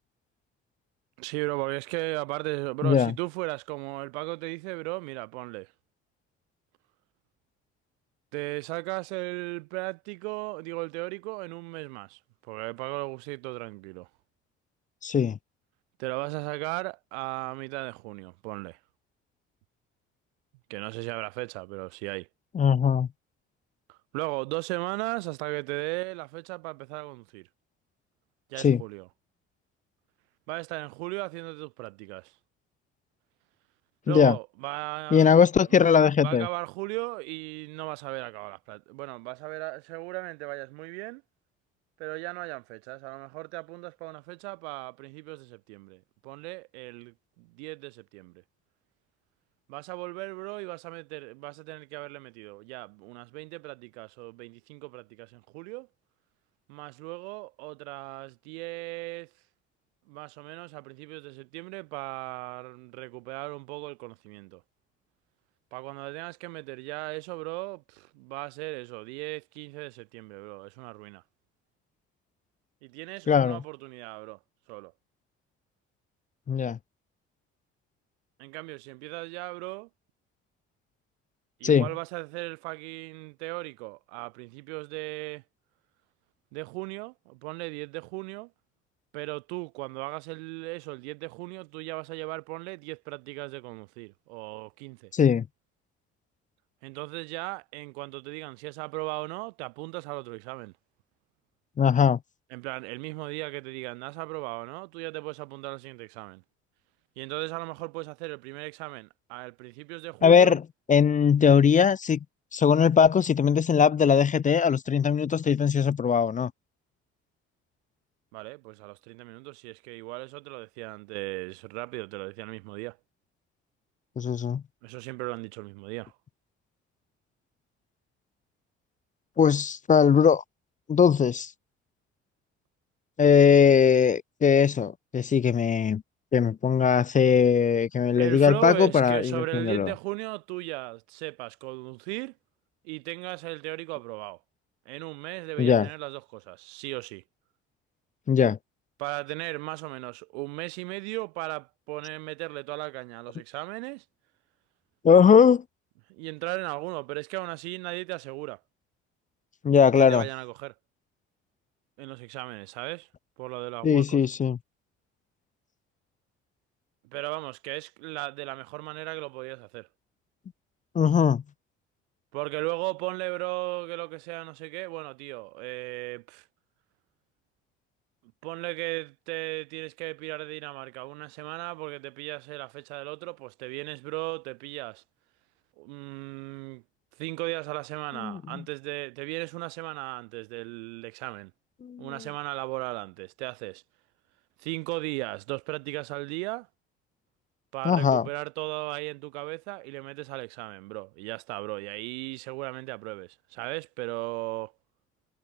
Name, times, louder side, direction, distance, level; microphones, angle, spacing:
voice 1, 1.2-5.7 8.3-12.2 12.5-14.1 16.0-18.8 20.7-22.3 23.9-27.5 28.5-29.1 30.5-32.4 34.1-35.4 35.7-35.9 36.2-41.2 42.0-48.3 49.7-55.9 56.7-59.3 60.1-64.6 65.7-71.2 72.8-74.4 74.7-74.9 78.4-79.9 81.6-85.4 86.5-88.5 89.1-95.1 96.8-100.7 102.5-106.4 107.2-110.6 118.3-123.0 124.8-126.1 138.2-142.3 142.8-144.4 144.9-147.2 149.0-154.0 156.1-158.6 159.9-160.7 162.0-163.1 163.4-164.2 167.1-169.9 172.3-176.5 178.4-185.0 185.8-186.8 187.2-191.5 192.0-193.8 194.6-196.7 197.7-204.7, right 28 dB, 70° right, 0.7 m, -36 dB
voice 2, 2.8-3.1 15.0-15.4 22.5-23.1 28.6-28.8 34.1-34.4 35.1-36.5 73.3-73.6 76.5-76.8 81.6-81.9 95.1-95.5 101.8-102.2 110.2-110.6 110.9-112.2 112.5-116.5 124.2-124.6 129.4-130.4 130.9-131.5 133.2-136.0 136.3-139.9 145.6-145.9 148.3-148.6 155.0-155.6 159.6-160.2 163.8-164.6 170.9-171.4 188.2-188.4 191.8-192.1 197.8-198.3, left 7 dB, 20° left, 0.5 m, -20 dB
figure-of-eight pair, 50°, 35 cm